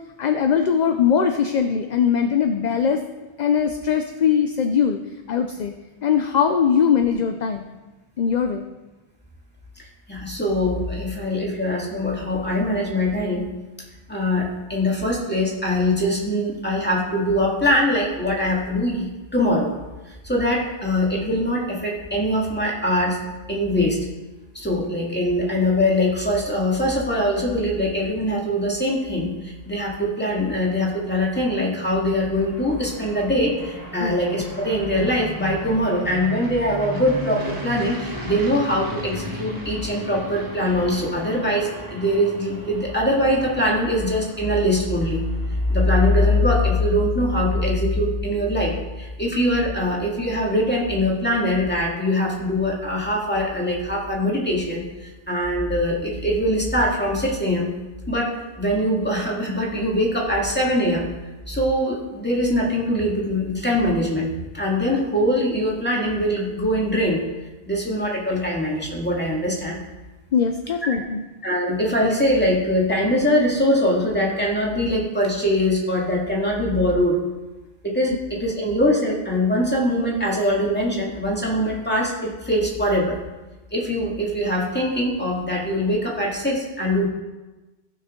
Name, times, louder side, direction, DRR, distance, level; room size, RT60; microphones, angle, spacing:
voice 1, 0.2-3.0 3.4-5.0 5.3-5.7 6.0-7.7 8.2-8.6 34.0-34.2 70.3-71.2, left 7 dB, 50° left, 6 dB, 0.6 m, -20 dB
voice 2, 10.1-13.5 14.1-19.7 20.0-23.2 23.5-24.0 24.5-45.2 45.7-57.7 58.1-61.1 61.5-67.2 67.7-69.8 70.9-71.0 71.4-77.2 77.8-83.2 83.7-87.1, left 1 dB, 10° left, -3 dB, 2.1 m, -22 dB
sound 1, 29.7-46.9, right 1 dB, 20° right, 1.2 m, -37 dB
15.5 x 6.1 x 3.7 m, 1.1 s
omnidirectional pair, 1.1 m